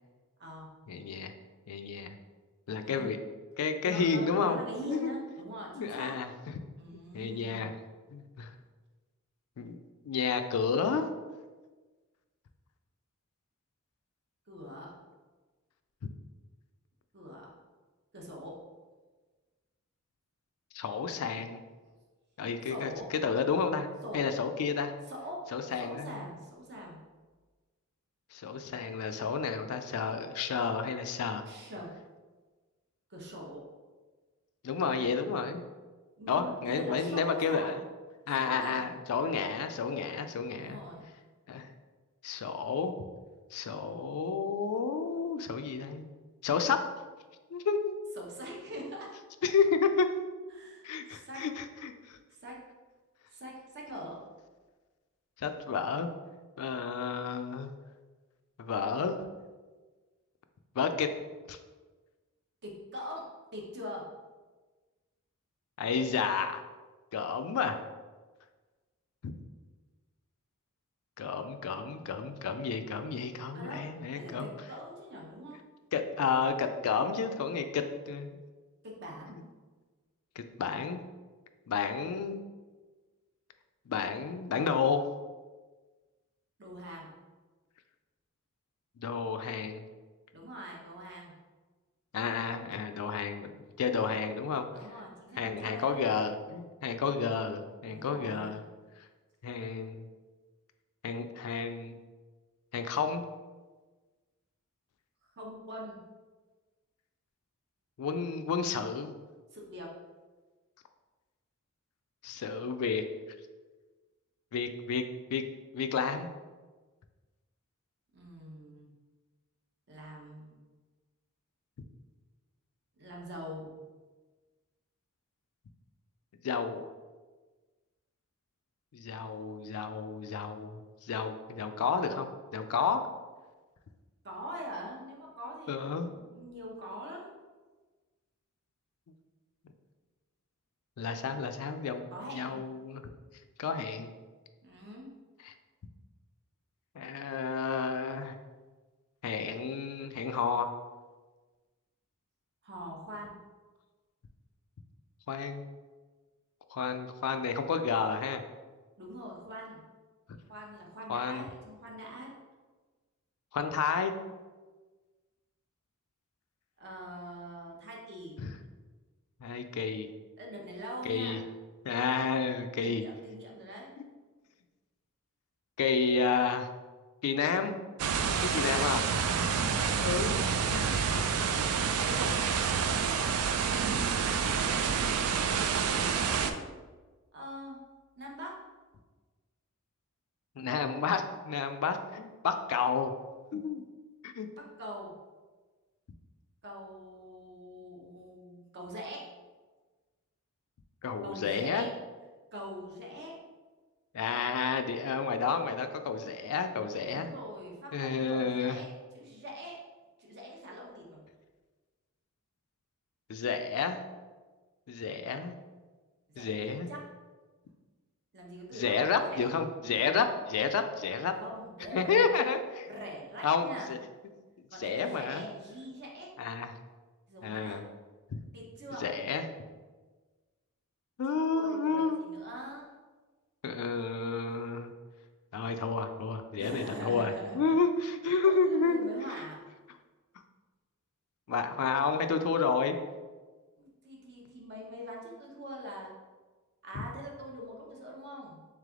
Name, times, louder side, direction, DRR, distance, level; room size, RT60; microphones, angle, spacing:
voice 1, 0.9-1.3 1.7-2.1 2.7-3.2 3.6-5.1 5.8-6.3 7.1-7.7 8.1-8.5 9.6-9.8 10.1-11.1 20.7-21.6 22.4-22.9 23.2-23.9 24.1-24.9 25.5-26.2 28.3-31.5 34.6-35.6 36.3-37.7 38.3-40.8 41.5-41.6 42.2-42.9 43.5-46.1 46.4-46.8 47.5-48.0 49.4-50.1 50.8-52.2 55.4-56.1 56.6-57.7 58.6-59.2 60.8-61.1 61.5-61.6 65.8-66.6 67.1-67.8 69.2-69.3 71.2-74.5 75.9-78.4 80.4-81.0 81.7-82.4 83.9-85.0 89.0-89.8 92.1-93.5 93.8-94.7 95.4-98.6 99.4-100.0 101.0-102.0 102.7-103.2 108.0-109.1 112.2-113.0 114.5-115.0 115.3-115.4 115.7-116.3 126.4-126.8 128.9-133.0 135.7-136.1 141.0-142.0 142.3-143.0 143.6-144.1 145.4-145.5 147.0-148.4 149.2-150.7 155.3-155.6 156.7-158.4 161.1-161.4 163.5-164.1 168.4-168.5 169.4-170.1 171.1-171.4 171.8-173.0 174.0-174.1 175.8-176.7 177.2-177.7 178.4-179.0 180.0-180.4 180.7-180.8 181.1-181.2 182.3-182.4 190.6-193.1 193.5-193.9 194.2-194.5 201.0-201.9 204.1-207.3 207.9-208.8 213.3-214.0 214.9-215.5 216.4-216.9 218.7-221.4 221.9-222.9 223.4-224.0 224.8-225.5 226.4-226.7 227.4-227.8 228.3-228.4 229.0-229.5 231.2-232.2 233.6-234.9 235.5-239.1 241.5-243.0 246.9-247.0, left 5 dB, 85° left, 8 dB, 0.4 m, -31 dB
voice 2, 2.8-3.2 3.8-6.2 6.8-7.7 14.5-14.9 17.1-17.5 18.1-18.6 22.6-23.1 24.0-24.4 25.1-25.4 25.8-27.0 31.5-31.9 33.1-33.7 36.2-37.8 38.4-38.9 40.6-41.1 48.2-49.2 50.5-51.4 52.4-52.6 53.3-54.2 62.6-64.0 73.5-75.6 78.8-79.4 86.6-87.1 90.3-91.3 94.7-96.1 97.9-98.6 105.4-106.0 109.5-110.0 118.1-118.9 119.9-120.5 123.0-123.8 134.2-137.3 142.1-142.7 144.6-145.1 152.6-153.4 159.0-159.8 160.5-162.3 166.8-168.4 170.4-171.4 172.8-173.9 178.5-179.3 180.6-181.0 181.6-182.1 182.6-183.3 184.6-185.4 186.4-186.7 187.3-187.8 188.2-188.6 194.6-195.1 196.6-199.3 201.2-201.9 202.5-203.4 207.0-209.8 210.2-211.2 216.3-217.0 218.3-219.5 221.4-222.4 222.9-223.9 224.7-226.3 227.3-227.8 228.5-229.1 231.5-232.9 236.6-237.7 238.4-239.6 243.8-246.1 246.8-248.6, equal, 50° right, -1 dB, 0.8 m, -43 dB
sound 1, 178.0-186.5, right 6 dB, 90° right, 0.3 m, -28 dB
3.3 x 3.3 x 3.6 m, 1.3 s
head